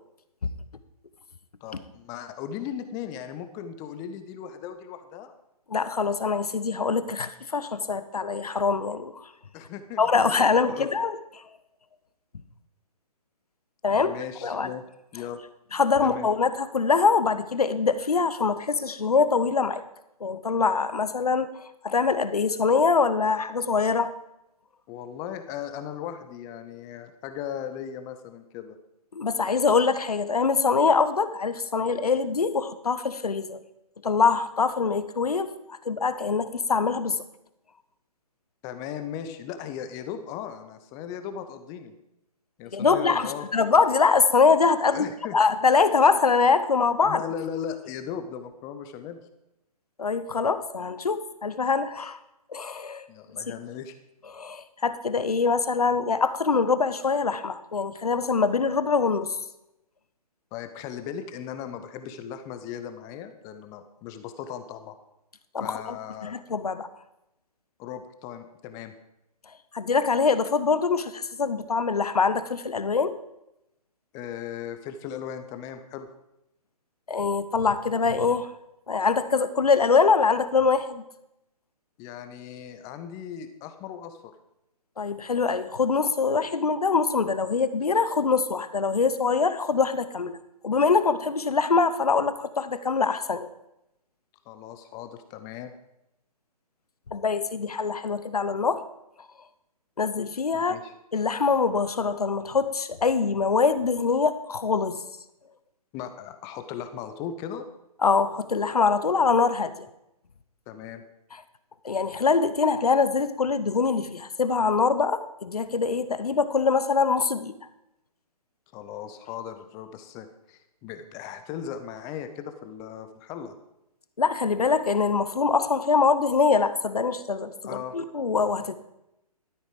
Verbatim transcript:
طب ما قولي لي الاثنين، يعني ممكن تقولي لي دي لوحدها ودي لوحدها؟ لا خلاص انا يا سيدي هقول لك الخفيفه عشان صعبت عليا، حرام يعني. ورقه وقلم كده. تمام. ماشي يلا. حضر مكوناتها كلها وبعد كده ابدأ فيها عشان ما تحسش ان هي طويلة معاك. يعني طلع مثلا هتعمل قد ايه، صينية ولا حاجة صغيرة؟ والله انا لوحدي يعني حاجة ليا مثلا كده. بس عايزة اقول لك حاجة، تعمل صينية افضل، عارف الصينية القالب دي، وحطها في الفريزر وطلعها حطها في الميكروويف، هتبقى كأنك لسه عاملها بالظبط. تمام ماشي. لا هي يا دوب اه انا الصينية دي يا دوب هتقضيني. يا دوب لا مش الدرجات دي، لا الصينيه دي هتقضي ثلاثه مثلا ياكلوا مع بعض. لا لا لا يا دوب ده مكرونه بشاميل. طيب خلاص هنشوف. الف هنا. يلا كملي. هات كده ايه مثلا، يعني اكتر من ربع شويه لحمه، يعني خلينا مثلا ما بين الربع والنص. طيب خلي بالك ان انا ما بحبش اللحمه زياده معايا لان انا مش بستطعم طعمها. طب خلاص هات ربع بقى. ربع. طيب تمام. هديلك عليها اضافات برضو مش هتحسسك بطعم اللحمه. عندك فلفل الوان؟ آه فلفل الوان تمام حلو. آه طلع كده بقى ايه، عندك كذا كل الالوان ولا عندك لون واحد؟ يعني عندي احمر واصفر. طيب حلو قوي. خد نص واحد من ده ونص من ده، لو هي كبيره خد نص واحده، لو هي صغيره خد واحده كامله. وبما انك ما بتحبش اللحمه فانا اقول لك حط واحده كامله احسن. خلاص حاضر تمام. بقى يا سيدي حله حلوه كده على النار، نزل فيها ماشي. اللحمه مباشره، ما تحطش اي مواد دهنيه خالص. ما احط اللحمه على طول كده؟ اه حط اللحمه على طول على نار هاديه. تمام. يعني خلال دقيقتين هتلاقيها نزلت كل الدهون اللي فيها. سيبها على النار بقى، اديها كده ايه تقريبا كل مثلا نص دقيقه. خلاص حاضر. بس هتلزق معايا كده في الحله. لا خلي بالك ان المفروم اصلا فيها مواد دهنيه، لا صدقني مش هتلزق، بس آه. وهتت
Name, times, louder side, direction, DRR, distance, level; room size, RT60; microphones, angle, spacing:
voice 1, 1.6-5.3 9.5-10.1 10.5-10.9 13.9-14.8 15.1-15.4 16.0-16.3 24.9-28.8 38.6-41.9 42.6-43.5 44.9-45.4 47.0-49.2 53.1-54.0 60.5-65.0 65.6-66.4 67.8-68.9 74.1-76.1 82.0-84.3 94.5-95.7 100.5-100.9 105.9-107.7 110.7-111.0 118.7-123.5 127.6-128.0, left 9 dB, 15° left, 9 dB, 0.6 m, -37 dB
voice 2, 5.7-9.3 10.0-11.2 13.8-14.7 15.7-19.8 20.2-21.5 21.8-24.1 29.2-33.6 34.0-37.2 42.7-45.1 45.3-47.2 50.0-52.2 52.5-53.0 54.3-59.4 65.5-66.0 66.2-66.9 69.7-73.2 77.1-78.5 78.9-81.0 85.0-90.4 90.6-93.5 97.1-98.8 100.0-100.8 101.1-105.0 108.0-109.7 111.8-117.5 124.2-128.7, left 5 dB, 70° left, 13 dB, 1.0 m, -24 dB
13.0 x 8.2 x 5.1 m, 0.87 s
figure-of-eight pair, 135°, 20 cm